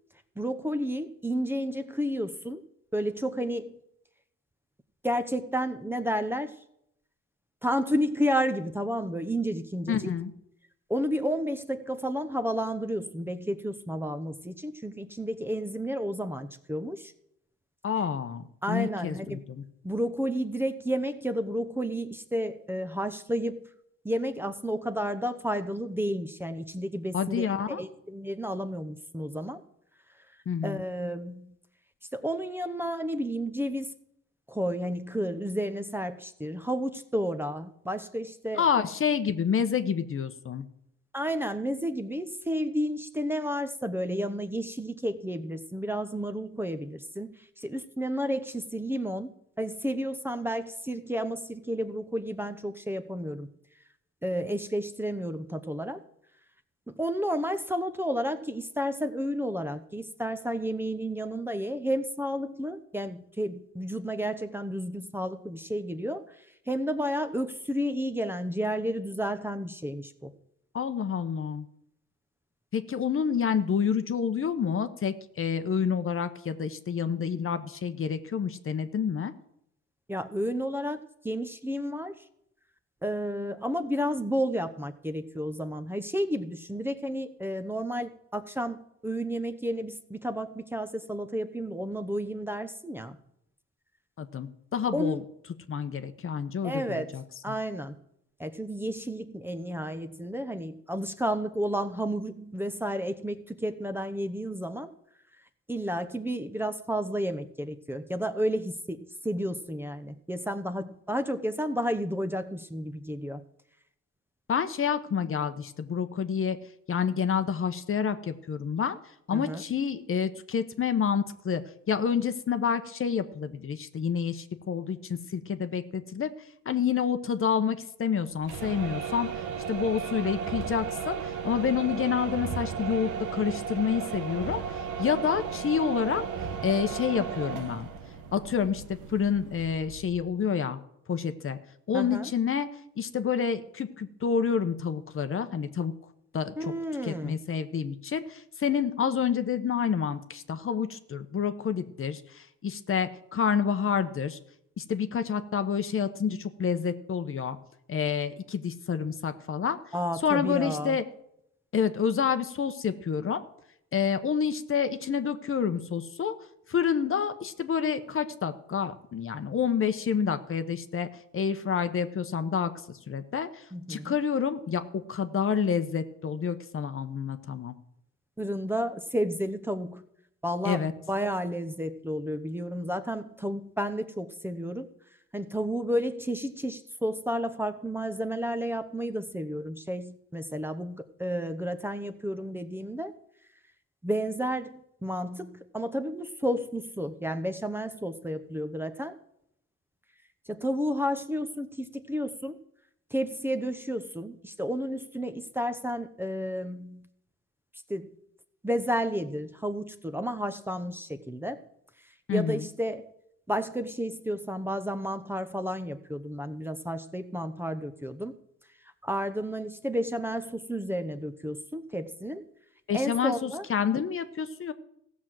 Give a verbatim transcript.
Brokoliyi ince ince kıyıyorsun. Böyle çok hani gerçekten ne derler? Tantuni kıyar gibi, tamam mı? Böyle incecik incecik. Hı hı. Onu bir on beş dakika falan havalandırıyorsun. Bekletiyorsun hava alması için. Çünkü içindeki enzimler o zaman çıkıyormuş. Aa, Aynen. Hani brokoliyi direkt yemek ya da brokoliyi işte e, haşlayıp yemek aslında o kadar da faydalı değilmiş. Yani içindeki besinleri ve enzimlerini alamıyormuşsun o zaman. Hı hı. Ee, işte onun yanına ne bileyim ceviz koy, hani kır, üzerine serpiştir. Havuç doğra. Başka işte Aa, şey gibi, meze gibi diyorsun. aynen meze gibi sevdiğin işte ne varsa böyle yanına yeşillik ekleyebilirsin. Biraz marul koyabilirsin. İşte üstüne nar ekşisi, limon. Hani seviyorsan belki sirke, ama sirkeyle brokoliyi ben çok şey yapamıyorum. Ee, eşleştiremiyorum tat olarak. Onu normal salata olarak ye, istersen öğün olarak ye, istersen yemeğinin yanında ye. Hem sağlıklı, yani vücuduna gerçekten düzgün sağlıklı bir şey giriyor. Hem de bayağı öksürüğe iyi gelen, ciğerleri düzelten bir şeymiş bu. Allah Allah. Peki onun yani doyurucu oluyor mu? Tek e, öğün olarak ya da işte yanında illa bir şey gerekiyormuş, denedin mi? Ya öğün olarak yemişliğim var. Ee, ama biraz bol yapmak gerekiyor o zaman. Hani şey gibi düşün. Direkt hani e, normal akşam öğün yemek yerine bir, bir tabak bir kase salata yapayım da onunla doyayım dersin ya. Adım. Daha bol Onun, tutman gerekiyor, anca öyle evet, doyacaksın. Aynen. Yani çünkü yeşillik en nihayetinde hani alışkanlık olan hamur vesaire ekmek tüketmeden yediğin zaman illaki bir biraz fazla yemek gerekiyor. Ya da öyle hissediyorsun yani. Yesem daha daha çok yesem daha iyi doyacakmışım gibi geliyor. Ben şey aklıma geldi, işte brokoliyi yani genelde haşlayarak yapıyorum ben, ama Hı hı. çiğ e, tüketme mantıklı. Ya öncesinde belki şey yapılabilir, işte yine yeşillik olduğu için sirkede bekletilir. Hani yine o tadı almak istemiyorsan, sevmiyorsan işte bol suyla yıkayacaksın. Ama ben onu genelde mesela işte yoğurtla karıştırmayı seviyorum. Ya da çiğ olarak e, şey yapıyorum ben. Atıyorum işte fırın e, şeyi oluyor ya, poşeti. Onun Aha. içine işte böyle küp küp doğruyorum tavukları. Hani tavuk da çok hmm. tüketmeyi sevdiğim için. Senin az önce dediğin aynı mantık, işte havuçtur, brokolidir, işte karnabahardır. İşte birkaç hatta böyle şey atınca çok lezzetli oluyor. E, iki diş sarımsak falan. Aa, Sonra böyle ya. işte evet özel bir sos yapıyorum. Ee, onu işte içine döküyorum sosu. Fırında işte böyle kaç dakika, yani on beş yirmi dakika ya da işte airfryer'da yapıyorsam daha kısa sürede Hı hı. çıkarıyorum. Ya o kadar lezzetli oluyor ki sana anlatamam. Fırında sebzeli tavuk. Vallahi Evet. bayağı lezzetli oluyor, biliyorum. Zaten tavuk ben de çok seviyorum. Hani tavuğu böyle çeşit çeşit soslarla, farklı malzemelerle yapmayı da seviyorum. Şey mesela bu e, graten yapıyorum dediğimde benzer mantık, ama tabii bu soslusu, yani beşamel sosla yapılıyor graten. İşte tavuğu haşlıyorsun, tiftikliyorsun, tepsiye döşüyorsun. İşte onun üstüne istersen e, işte bezelyedir, havuçtur ama haşlanmış şekilde. Hı Ya da hı. işte başka bir şey istiyorsan bazen mantar falan yapıyordum ben. Biraz haşlayıp mantar döküyordum. Ardından işte beşamel sosu üzerine döküyorsun tepsinin. En Beşamel sosu sonra kendin mi yapıyorsun, yok?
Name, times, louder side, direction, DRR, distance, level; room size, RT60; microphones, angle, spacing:
voice 1, 0.4-2.6 2.9-3.8 5.0-6.5 7.6-10.1 10.9-17.1 18.6-19.4 19.8-23.7 24.0-29.6 30.6-31.5 32.1-33.9 34.5-38.6 41.1-49.3 49.6-53.5 54.2-56.0 56.9-66.2 66.7-70.3 80.1-82.2 83.0-93.2 94.9-95.2 96.6-97.1 97.4-98.0 98.4-104.9 105.7-113.4 119.3-119.6 141.9-142.3 146.6-147.4 159.9-161.0 173.7-174.2 178.4-180.0 180.4-180.8 181.1-184.9 185.3-193.1 194.0-199.1 200.5-202.6 203.1-207.0 207.9-208.1 208.6-211.6 212.3-213.1 213.5-218.3 219.0-222.4 222.9-223.6, equal, 5° right, 9 dB, 0.9 m, -31 dB
voice 2, 9.9-10.3 17.8-19.6 27.1-27.8 30.5-30.8 38.5-40.6 70.7-71.7 72.7-79.3 94.2-95.2 95.7-97.2 114.5-116.6 116.9-119.0 119.3-121.6 121.9-126.3 126.7-129.3 129.7-134.6 135.0-136.2 136.6-137.9 138.3-140.8 141.1-141.6 141.9-142.7 143.0-145.9 146.3-146.7 147.0-154.4 154.8-157.6 157.9-159.8 160.2-161.0 161.7-163.4 163.9-166.3 166.7-171.1 171.3-177.7 180.6-180.9 212.3-212.7 222.9-224.7, left 7 dB, 45° left, 10 dB, 1.0 m, -28 dB
sound 1, 128.4-140.3, right 7 dB, 85° right, 1.3 m, -35 dB
15.5 x 6.3 x 7.6 m, 0.76 s
cardioid pair, 90°, 30 cm